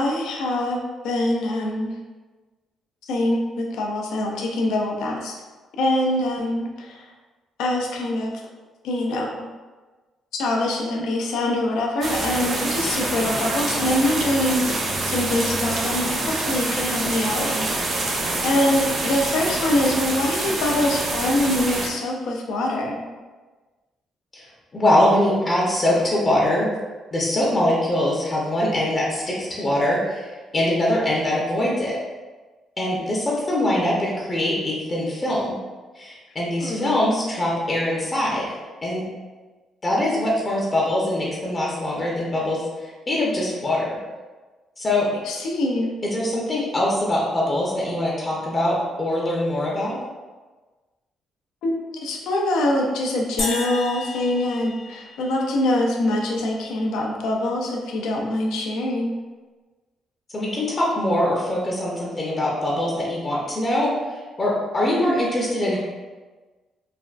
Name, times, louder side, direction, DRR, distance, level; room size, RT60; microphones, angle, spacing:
voice 1, 0.0-1.9 3.1-5.4 5.8-7.1 7.6-8.3 8.8-9.5 10.3-17.9 18.4-23.0 36.6-37.0 45.2-45.9 51.6-59.1 65.0-65.1, left 1 dB, 85° left, 0 dB, 0.4 m, -24 dB
sound 1, 12.0-21.9, right 2 dB, 50° right, 0.5 m, -26 dB
voice 2, 24.7-26.7 27.1-30.3 30.5-32.0 32.8-35.5 36.0-38.5 38.8-39.1 39.8-44.0 44.8-45.1 46.1-50.0 60.3-64.0 64.4-65.8, left 1 dB, 30° left, -4 dB, 0.6 m, -23 dB
sound 2, 53.4-55.8, left 2 dB, 60° left, 1.0 m, -32 dB
3.3 x 2.2 x 2.4 m, 1.3 s
cardioid pair, 90°, 0 cm